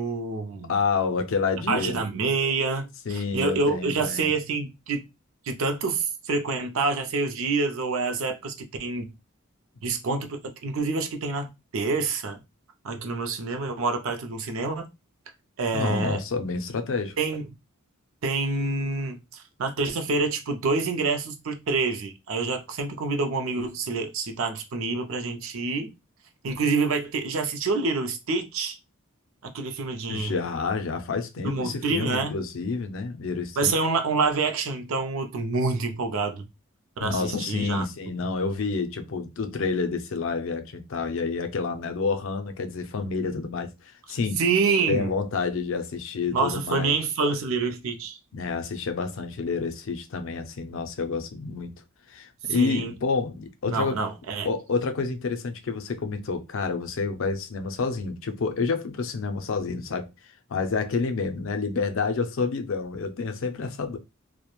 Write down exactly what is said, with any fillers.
Ah, aquele arte da ladinho. meia. E Sim, eu, eu eu, eu tenho já sei, também. assim, de, de tanto frequentar, já sei os dias ou as épocas que tem desconto. Inclusive, acho que tem na terça, aqui no meu cinema. Eu moro perto de um cinema. É, Nossa, bem estratégico. tem, tem na terça-feira, tipo, dois ingressos por treze. Aí eu já sempre convido algum amigo se, ele- se tá disponível pra gente ir. Inclusive, vai ter. Já assistiu Little Stitch? Aquele filme de, Já, já faz do tempo esse monstrinho, filme, né? inclusive, né? Little Vai sair um, Stitch. li- um live action, então eu tô muito empolgado pra Nossa, assistir sim, já. sim, não, eu vi, tipo, do trailer desse live action e tal, e aí aquela, né, do Ohana, quer dizer família e tudo mais. Sim, tenho Sim! vontade de assistir e tudo Nossa, foi minha mais. infância, Little Stitch. É, assistia bastante Lilo e Stitch também, assim, nossa, eu gosto muito. E, Sim. bom, outra, Não, não, é. o- outra coisa interessante que você comentou, cara, você vai ao cinema sozinho. Tipo, eu já fui pro cinema sozinho, sabe? Mas é aquele meme, né? Liberdade ou solidão. Eu tenho sempre essa dor.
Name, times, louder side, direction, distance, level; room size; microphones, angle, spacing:
voice 1, 0.0-0.7 1.7-5.0 5.5-9.1 9.8-11.5 11.7-12.4 12.8-14.9 15.6-16.2 17.2-17.4 18.2-25.9 26.4-28.8 29.4-30.4 31.4-32.4 33.6-36.4 37.0-37.8 44.4-45.1 46.3-48.2 52.5-52.9 53.7-54.5, right 4 dB, 65° right, 0.5 m, -27 dB
voice 2, 0.7-2.0 3.1-4.3 15.7-17.2 30.1-33.7 37.0-44.4 44.9-46.9 48.3-51.7 52.1-54.0 54.4-60.1 60.5-64.0, left 4 dB, 60° left, 0.4 m, -29 dB
2.4 x 2.1 x 2.9 m
head